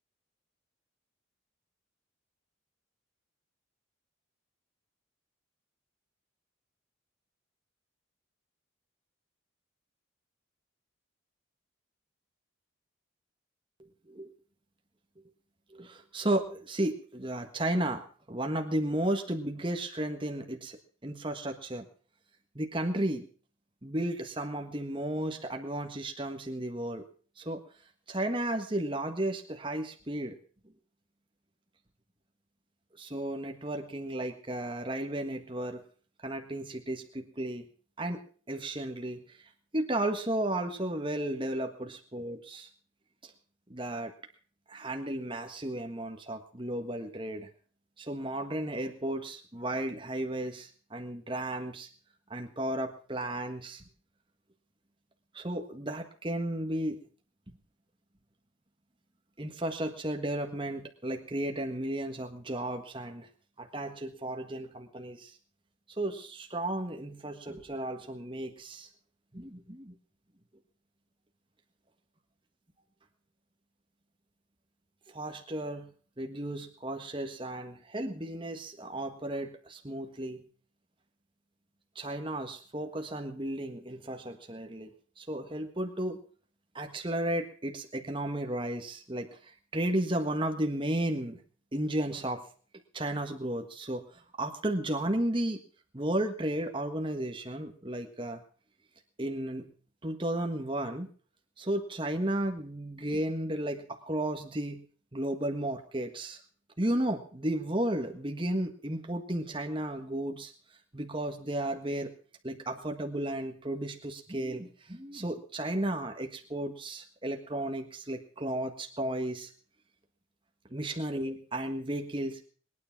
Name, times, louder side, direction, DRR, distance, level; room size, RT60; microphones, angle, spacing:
voice 1, 15.7-20.8 21.0-21.9 22.5-23.3 23.8-27.0 27.4-27.6 28.1-30.4 33.0-35.8 36.2-37.7 38.0-38.2 38.5-39.4 39.7-42.7 43.7-44.1 44.7-47.5 48.0-51.9 52.3-53.8 55.3-57.0 59.4-63.3 63.6-65.3 66.0-68.9 69.3-69.9 75.1-75.9 76.2-80.4 81.9-86.2 86.7-91.4 91.7-92.4 92.9-95.6 95.9-98.4 99.2-99.7 100.0-101.1 101.6-104.8 105.1-106.4 106.8-110.5 110.9-112.1 112.4-119.5 120.7-122.4, right 1 dB, 25° right, 5 dB, 1.5 m, -34 dB
21.0 x 9.7 x 5.9 m, 0.43 s
head